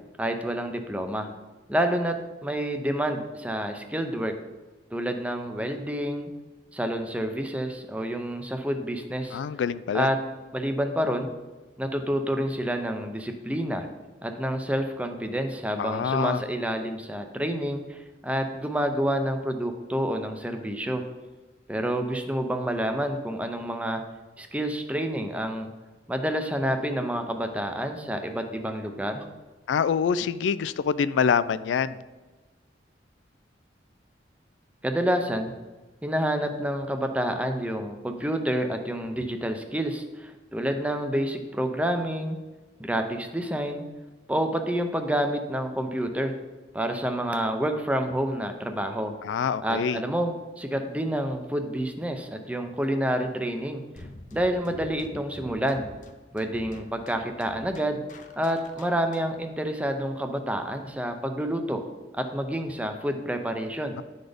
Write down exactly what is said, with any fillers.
kahit walang diploma. Lalo na't may demand sa skilled work tulad ng welding, salon services o yung sa food business. Ah, galing pala. At maliban pa ron, natututo rin sila ng disiplina at ng self-confidence habang ah. sumasailalim sa training at gumagawa ng produkto o ng serbisyo. Pero gusto mo bang malaman kung anong mga skills training ang madalas hanapin ng mga kabataan sa iba't ibang lugar? Ah, oo, sige. Gusto ko din malaman yan. Kadalasan, hinahanap ng kabataan yung computer at yung digital skills tulad ng basic programming, graphics design, o pati yung paggamit ng computer para sa mga work from home na trabaho. Ah, At okay. alam mo, sikat din ang food business at yung culinary training dahil madali itong simulan. Pwedeng pagkakitaan agad at marami ang interesadong kabataan sa pagluluto at maging sa food preparation.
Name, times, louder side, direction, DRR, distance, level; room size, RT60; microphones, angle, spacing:
voice 1, 0.2-1.3 1.7-2.2 2.4-4.3 4.9-6.3 6.7-9.4 9.9-10.2 10.5-11.3 11.8-13.9 14.2-21.0 21.7-24.0 24.4-25.7 26.1-29.3 34.8-35.5 36.0-42.4 42.8-43.8 44.3-46.3 46.7-49.1 49.6-55.9 56.3-58.0 58.4-61.8 62.2-64.0, equal, 5° right, 6 dB, 0.6 m, -28 dB
voice 2, 9.3-10.1 15.8-16.4 29.7-32.0 49.2-50.0, left 7 dB, 85° left, 15 dB, 0.3 m, -25 dB
sound 1, 54.0-59.5, left 2 dB, 45° left, 0.6 m, -46 dB
10.5 x 4.0 x 5.1 m, 1.2 s
head